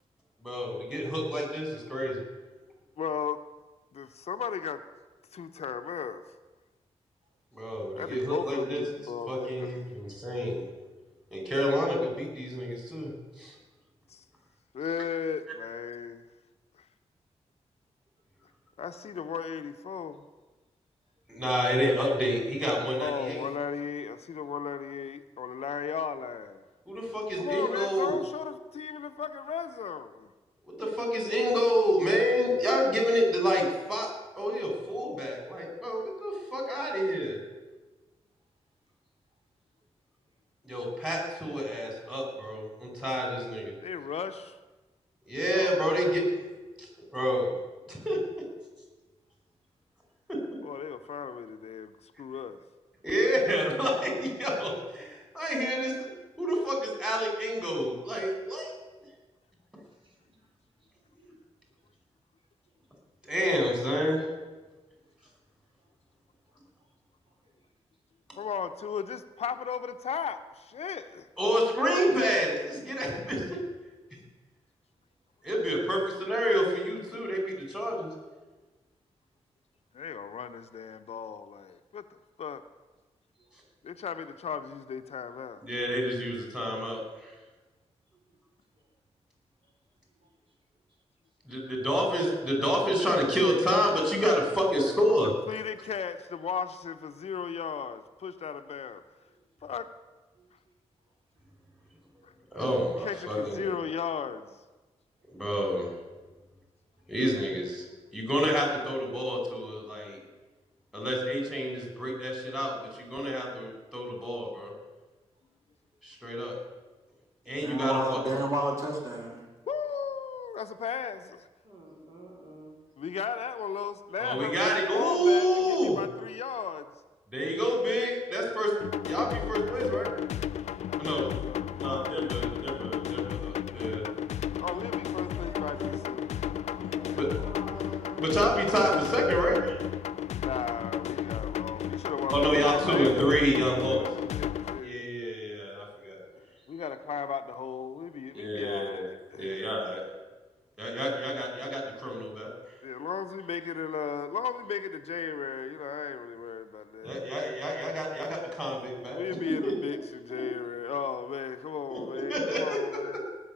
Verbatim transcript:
Bro, to get hooked like this is crazy. Well, somebody got two timeouts. Bro, to get hooked like this is fucking insane. And Carolina could beat these niggas too. Shit, man. I see the one eighty-four. Nah, it didn't update. He got one ninety-eight. Oh, one ninety-eight. I see the one ninety-eight on the nine-yard line. Who the fuck is Ingo? Show the team in the fucking red zone. What the fuck is Ingo, man? Y'all giving it to like five. Oh, he a fullback. Like, bro, get the fuck out of here. Yo, Pat Tua ass up, bro. I'm tired of this nigga. They rush. Yeah, bro. They get, bro. Boy, they'll find a way to damn screw us. Yeah, like, yo, I hear this. Who the fuck is Alec Ingo? Like, what? Damn, son. Come on, Tua, just pop it over the top. Shit. Or a screen pass. Just get that. It'd be a perfect scenario for you, too. They beat the Chargers. They ain't gonna run this damn ball. Like, what the fuck? They try to make the Chargers use their timeout. Yeah, they just use the timeout. The, the Dolphins, the Dolphins trying to kill time, but you gotta fucking score. Completed catch to Washington for zero yards, pushed out of bounds. Fuck. Oh, catch it for zero yards. Bro, these niggas, you're gonna have to throw the ball to it, like, unless A-Chain just break that shit out, but you're gonna have to throw the ball, bro. Straight up. And you gotta fucking. Damn wild touchdown. Woo! That's a pass. We got that one, Los. Oh, we got it. Ooh! Give me about three yards. There you go, Big. That's first. Y'all be first place, right? No. Nah, they're good. They're good. They're good. Yeah. Oh, we'll be first place by this. But, but y'all be tied for second, right? Nah, we got wrong. We should have won. Oh, no, y'all two and three. Y'all lost. Yeah, yeah, yeah. I forgot. We got to climb out the hole. We be, we yeah, be all right. Yeah, y'all right. Y'all, y'all, y'all, got, y'all got the criminal back. Yeah, as long as we make it in, uh, as long as we make it to January, you know, I ain't really worried about that. Y'all, y'all, y'all, got, y'all got the convict back. We'll be in the mix in January. Oh, man, come on, man. Come on, man.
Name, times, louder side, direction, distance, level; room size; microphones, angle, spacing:
voice 1, 0.4-2.2 7.5-8.8 9.3-10.7 11.3-13.6 21.3-23.4 26.9-28.2 30.7-34.1 34.4-37.4 40.6-43.7 45.3-46.2 46.8-47.6 47.9-48.2 53.0-56.1 56.4-58.8 61.1-61.2 63.2-64.2 71.4-73.6 75.4-78.1 85.6-87.3 91.4-95.3 102.1-102.2 102.5-103.9 105.3-105.9 107.1-107.8 108.1-110.2 110.9-114.7 116.0-116.5 117.4-118.3 124.2-126.0 127.3-128.7 129.1-130.1 131.0-131.3 131.8-134.1 137.2-137.3 138.2-139.8 142.3-144.0 144.8-146.2 148.3-149.1 149.3-150.0 150.8-152.7 157.0-159.2 159.5-159.7 161.9-162.8, equal, 5° right, 4.9 m, -29 dB
voice 2, 3.0-3.4 3.9-4.8 5.3-6.2 7.9-9.7 14.1-14.2 14.7-16.2 18.8-20.2 23.0-26.6 27.3-30.3 43.8-44.6 45.5-46.2 50.6-52.6 68.4-71.3 79.9-82.6 83.8-85.6 95.2-99.0 99.6-99.9 102.2-102.3 103.0-104.6 119.7-121.5 123.0-124.6 124.9-126.9 130.8-132.5 133.8-134.0 134.6-136.3 140.3-145.1 146.3-149.6 152.8-157.1 159.1-163.2, left 7 dB, 70° left, 0.7 m, -36 dB
voice 3, 60.0-60.5 83.4-83.6 90.2-90.3 100.4-100.5 121.6-122.8 134.7-134.9 135.3-136.4 136.8-138.3 146.2-146.3 146.6-146.8, equal, 50° right, 4.5 m, -47 dB
voice 4, 117.5-119.5, right 1 dB, 30° right, 4.7 m, -31 dB
sound 1, 128.8-144.8, left 10 dB, 85° left, 0.4 m, -33 dB
18.5 x 6.4 x 8.7 m
wide cardioid pair, 105°, 11 cm